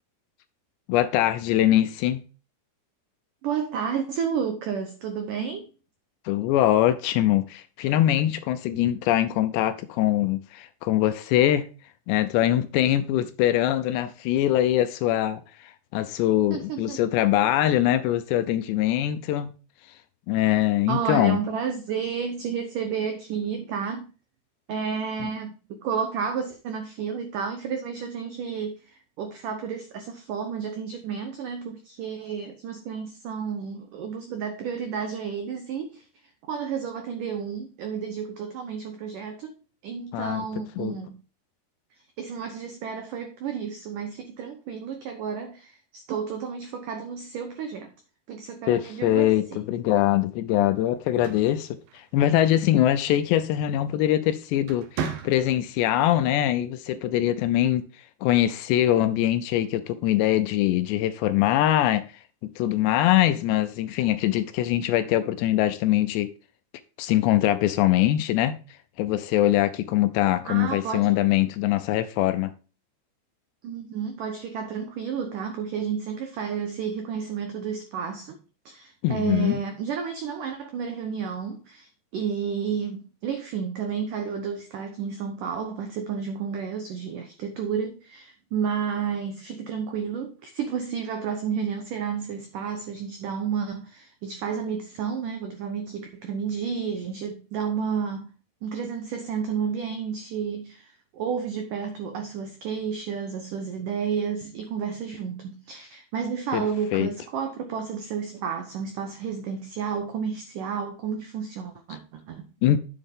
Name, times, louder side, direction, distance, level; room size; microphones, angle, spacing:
voice 1, 0.9-2.2 6.3-11.7 12.1-15.4 15.9-19.5 20.3-21.4 40.1-40.4 40.8-41.0 48.7-51.7 51.9-57.8 58.2-62.0 62.4-66.3 67.0-68.6 69.0-72.5 79.0-79.6 106.5-106.6 106.9-107.1 112.6-112.8, left 13 dB, 80° left, 2.7 m, -23 dB
voice 2, 3.4-5.7 16.5-17.0 20.9-24.1 24.7-39.5 39.8-41.2 42.2-47.9 48.3-49.6 70.5-71.1 73.6-78.4 78.7-98.3 98.6-112.5, right 7 dB, 85° right, 1.8 m, -31 dB
sound 1, 51.0-52.5 53.9-54.2 54.6-55.8, right 7 dB, 70° right, 2.4 m, -35 dB
10.0 x 7.7 x 3.6 m
omnidirectional pair, 5.3 m